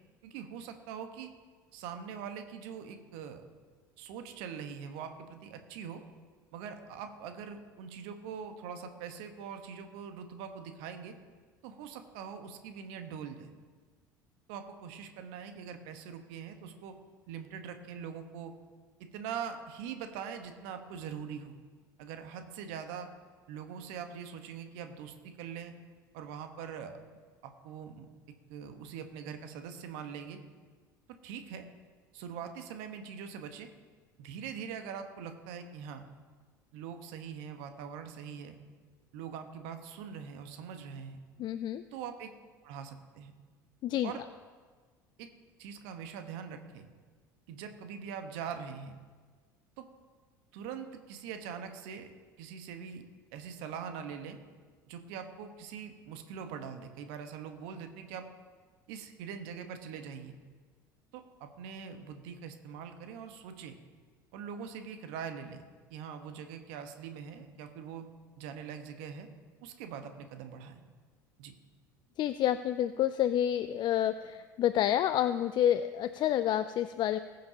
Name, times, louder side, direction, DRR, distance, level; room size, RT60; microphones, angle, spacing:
voice 1, 0.2-1.3 1.7-3.4 4.0-6.0 6.5-11.2 11.6-13.5 14.5-17.0 17.3-18.5 19.0-21.6 22.0-23.1 23.5-25.7 26.1-28.1 28.5-30.4 31.2-31.6 32.1-33.7 34.2-36.0 36.7-38.6 39.1-41.2 41.9-42.3 42.6-43.3 44.0-44.2 45.2-45.3 45.6-46.9 47.5-49.0 49.8-49.9 50.5-53.0 53.3-54.4 54.9-58.3 58.9-60.3 61.1-63.7 64.3-65.6 65.9-68.1 68.4-69.3 69.6-70.8 71.4-71.5, right 7 dB, 65° right, 7 dB, 1.3 m, -43 dB
voice 2, 41.4-41.8 43.8-44.1 72.2-77.2, left 11 dB, 45° left, 12 dB, 0.4 m, -29 dB
20.5 x 7.4 x 2.9 m, 1.5 s
hypercardioid pair, 65°, 11 cm